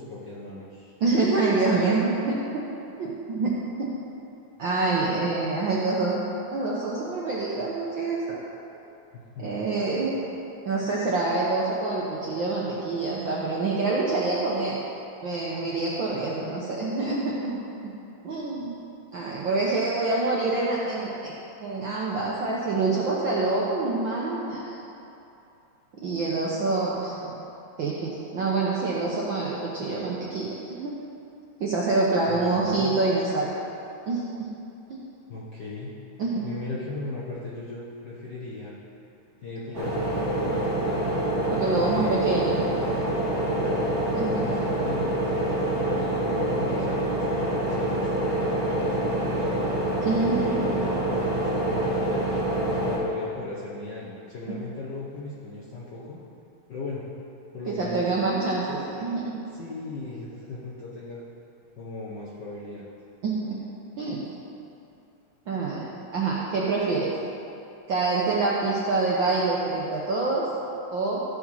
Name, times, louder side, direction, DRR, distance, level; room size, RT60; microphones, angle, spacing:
voice 1, 0.0-0.9 9.3-9.6 32.3-32.9 35.3-35.9 36.4-38.7 39.4-41.3 41.8-42.2 43.5-45.2 45.9-48.3 48.8-49.7 50.0-52.3 52.8-56.2 56.7-57.0 57.5-58.1 59.5-61.2 61.8-62.9, left 3 dB, 60° left, -6 dB, 1.1 m, -37 dB
voice 2, 1.0-2.6 3.0-3.9 4.6-6.2 6.5-8.4 9.4-10.1 10.6-14.8 15.2-17.6 17.8-17.9 18.2-18.8 19.1-21.3 21.6-24.7 26.0-27.3 27.8-30.9 31.6-33.6 34.1-34.5 34.9-35.0 36.2-36.4 41.5-42.6 44.1-44.5 50.0-50.7 57.7-59.4 63.2-63.6 64.0-64.2 65.5-67.1 67.9-70.5 70.9-71.2, right 3 dB, 65° right, -5 dB, 1.2 m, -26 dB
sound 1, 39.7-53.0, right 1 dB, 35° right, 1.8 m, -26 dB
14.0 x 4.8 x 5.5 m, 2.8 s
omnidirectional pair, 3.3 m